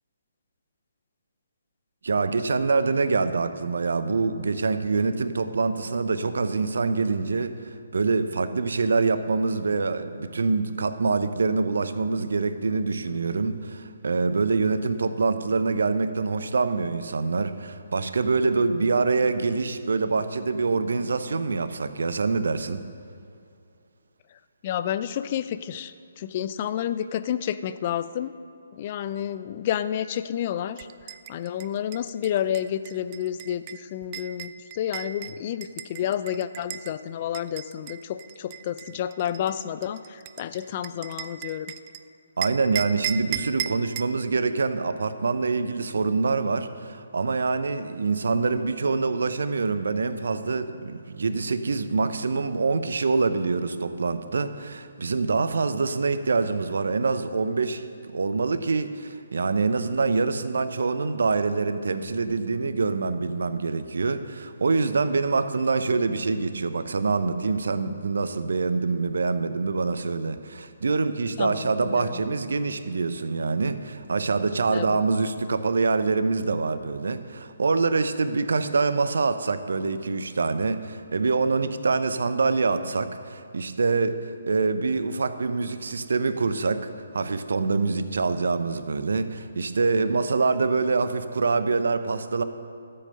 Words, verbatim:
Ya geçenlerde ne geldi aklıma ya? Bu geçenki yönetim toplantısına da çok az insan gelince böyle farklı bir şeyler yapmamız ve bütün kat maliklerine ulaşmamız gerektiğini düşünüyorum. Ee, böyle yönetim toplantılarına gelmekten hoşlanmıyor insanlar. Başka böyle bir bir araya geliş, böyle bahçede bir organizasyon mu yapsak ya? Sen ne dersin? Ya bence çok iyi fikir. Çünkü insanların dikkatini çekmek lazım. Yani gelmeye çekiniyorlar. Hani onları nasıl bir araya getirebiliriz diye düşündüğümüzde yani bu iyi bir fikir. Yaz da geldi zaten havalar da ısındı. Çok çok da sıcaklar basmadan bence tam zamanı diyorum. Aynen yani şimdi bir sürü konuşmamız gereken apartmanla ilgili sorunlar var. Ama yani insanların birçoğuna ulaşamıyorum. Ben en fazla yedi sekiz maksimum on kişi olabiliyoruz toplantıda. Bizim daha fazlasına ihtiyacımız var. En az on beş olmalı ki yani en azından yarısından çoğunun dairelerin temsil edildiğini görmem bilmem gerekiyor. O yüzden benim aklımdan şöyle bir şey geçiyor. Bak sana anlatayım, sen nasıl, beğendin mi beğenmedin mi bana söyle. Diyorum ki işte Tamam. aşağıda bahçemiz geniş biliyorsun yani. Aşağıda Evet. çardağımız, üstü kapalı yerlerimiz de var böyle. Oralara işte birkaç tane masa atsak, böyle iki üç tane. E bir on on iki tane sandalye atsak. İşte e, bir ufak bir müzik sistemi kursak. Hafif tonda müzik çalacağımız böyle. İşte masalarda böyle hafif kurabiyeler, pastalar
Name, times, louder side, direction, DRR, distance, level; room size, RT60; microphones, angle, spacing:
voice 1, 2.0-22.8 42.4-86.9 87.1-92.4, right 4 dB, 65° right, 11 dB, 0.7 m, -25 dB
voice 2, 24.6-28.3 28.8-30.9 31.3-41.7 71.4-72.2 74.7-75.0, left 10 dB, 35° left, 13 dB, 0.5 m, -30 dB
sound 1, 30.8-36.9 37.3-42.0 42.4-44.2, right 12 dB, 30° right, 0.4 m, -37 dB
13.0 x 7.8 x 6.7 m, 2.5 s
figure-of-eight pair, 140°, 0 cm